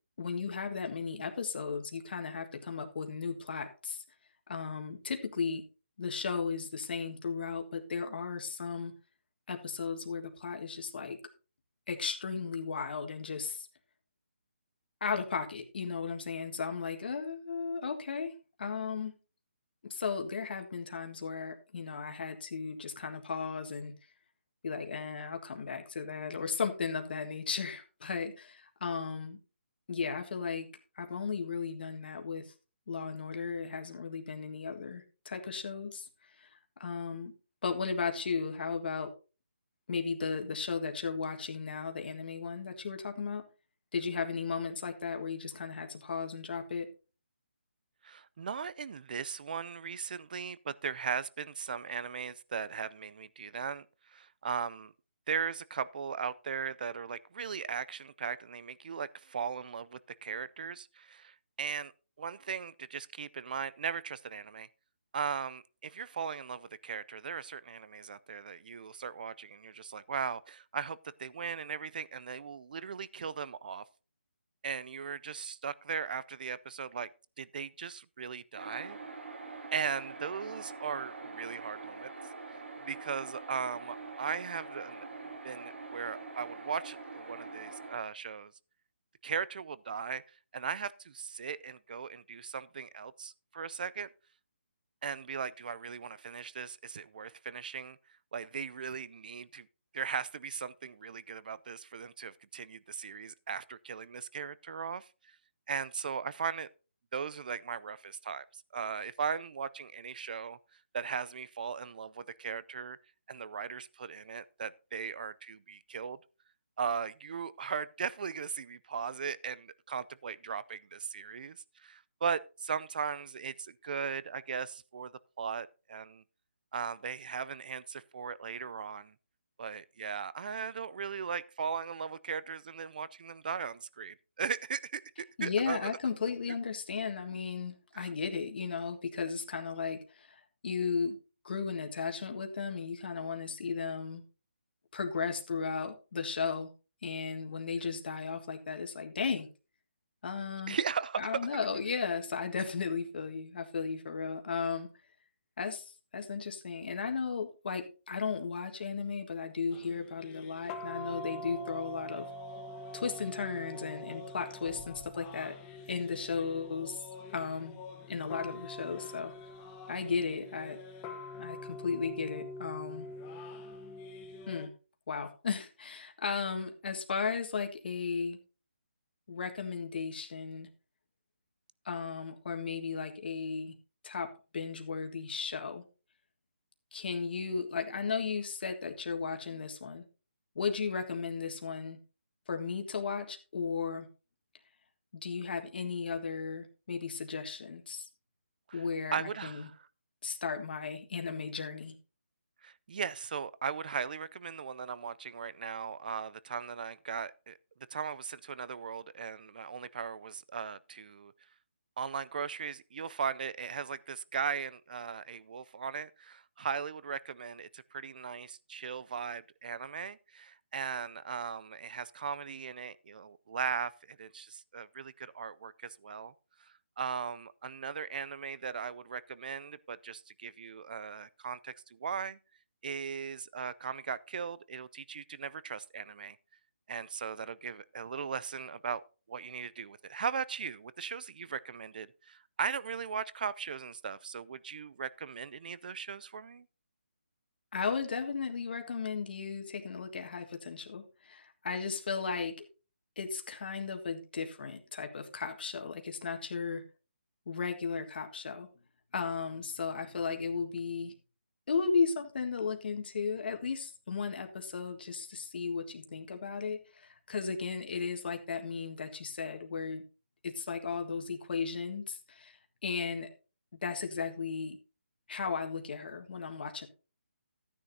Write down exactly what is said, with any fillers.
when you have that many episodes, you kinda have to come up with new plots. Um, typically, the show is the same throughout, but there are some episodes where the plot is just, like, extremely wild and just out of pocket, you know what I'm saying? So I'm like, "Uh, okay." Um, so there have been times where, you know, I had to just kinda pause and be like, "Eh, I'll come back to that," or something of that nature. But, um, yeah, I feel like I've only really done that with Law& and Order. It hasn't really been any other type of shows. Um, but what about you? How about maybe the the show that you're watching now, the anime one that you were talking about? Did you have any moments like that where you just kinda had to pause and drop it? Not in this one recently, but there has been some animes that have made me do that. Um, there's a couple out there that are, like, really action-packed, and they make you, like, fall in love with the characters. And one thing to just keep in mind, never trust an anime. Um, if you're falling in love with a character, there are certain animes out there that you will start watching and you're just like, "Wow, I hope that they win and everything," and they will literally kill them off, and you were just stuck there after the episode like, "Did they just really die?" And those are really hard moments because, um, I have done been where I would watch one of these, uh, shows, the character will die, and I have to sit and go and do something else for a second and be like, "Do I really wanna finish this? Is it worth finishing?" Like, they really need to there has to be something really good about this for them to have continued the series after killing this character off. And so I find it those are, like, my roughest times. Uh, if I'm watching any show that has me fall in love with a character and the writers put in it that they are to be killed, uh, you are definitely gonna see me pause it and contemplate dropping this series. But sometimes it's good, I guess, for the plot, and, uh, they have an answer for it later on. But, yeah, I don't really like falling in love with characters and then watching them die on screen. Yeah, I completely understand. I mean, I get it, you know, because it's kinda like you grew an attachment with them and you kinda wanna see them progress throughout the show, and when they just die off like that, it's like, "Dang." Uh, Yeah. I don't know. Yeah, so I definitely feel you. I feel you for real. Um, that's that's interesting. And I know, like, I don't watch anime, but I do hear about it a lot, and I know they do throw a lot of twists and turns and and plot twists and stuff like that in the shows, um, in a lot of the shows, so I get it. I I completely get it. Um Hmm, wow. Um, as far as, like, a recommendation, um, or maybe, like, a top binge-worthy show, can you like, I know you said that you're watching this one. Would you recommend this one for me to watch, or do you have any other, maybe, suggestions where I I would h can start my anime journey? Yes, so I would highly recommend the one that I'm watching right now. Uh, the time that I got eh the time I was sent to another world and my only power was, uh, to online groceries, you'll find it. It has, like, this guy and, uh, a wolf on it. Highly would recommend. It's a pretty nice chill vibed anime, and, um, it has comedy in it, you'll laugh, and it's just a really good artwork as well. Um, another anime that I would recommend, but just to give you, uh, context to why, is, uh, Kami Got Killed. It'll teach you to never trust anime, and so that'll give a little lesson about what you need to do with it. How about you? With the shows that you've recommended, I don't really watch cop shows and stuff, so would you recommend any of those shows for me? I would definitely recommend you taking a look at High Potential. I just feel like it's kind of a different type of cop show, like, it's not your regular cop show. Um, so I feel like it will be it will be something to look into, at least one episode just to see what you think about it. 'Cause, again, it is like that meme that you said where it's like all those equations, and that's exactly how I look at her when I'm watching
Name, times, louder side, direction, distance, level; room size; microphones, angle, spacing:
voice 1, 0.2-4.0 4.5-5.6 6.0-8.9 9.5-11.2 11.9-13.7 15.0-18.3 18.6-19.1 19.8-23.9 24.6-29.4 29.9-30.7 31.0-32.4 32.9-36.1 36.4-36.5 36.8-37.3 37.6-39.1 39.9-43.4 43.9-46.9 135.4-141.2 141.4-144.2 144.9-146.7 147.0-149.5 150.2-150.8 151.2-154.9 155.6-162.3 162.9-165.6 165.9-167.0 167.3-167.7 168.1-169.3 169.9-170.8 171.4-173.1 174.5-174.7 175.1-178.4 179.3-180.7 181.8-183.7 184.0-184.3 184.5-185.8 186.9-190.0 190.5-192.0 192.5-194.1 195.1-198.1 198.7-199.7 200.2-201.9 247.7-252.6 253.2-256.8 257.5-258.7 259.1-261.1 261.7-270.0 270.4-273.3 273.8-274.8 275.3-276.9, left 5 dB, 50° left, 1.6 m, -35 dB
voice 2, 48.0-54.9 55.3-61.9 62.2-64.7 65.1-73.8 74.6-77.1 77.4-79.0 79.7-82.1 82.5-85.1 85.4-88.5 89.2-90.2 90.5-94.1 95.0-98.0 98.3-99.7 99.9-105.1 105.7-106.7 107.1-108.4 108.7-110.6 110.9-113.0 113.3-116.2 116.8-125.1 125.4-126.2 126.7-129.1 129.6-135.9 137.9-138.1 150.7-151.4 198.7-198.8 199.1-199.8 202.6-207.6 207.9-211.3 212.0-226.3 226.6-232.4 232.8-236.4 236.9-239.0 239.3-246.7, right 6 dB, 45° right, 0.4 m, -38 dB
sound 1, 78.6-87.9, right 3 dB, 65° right, 2.1 m, -44 dB
sound 2, 159.7-174.7, left 2 dB, 15° left, 0.9 m, -45 dB
14.0 x 9.8 x 2.7 m
hypercardioid pair, 165°, 7 cm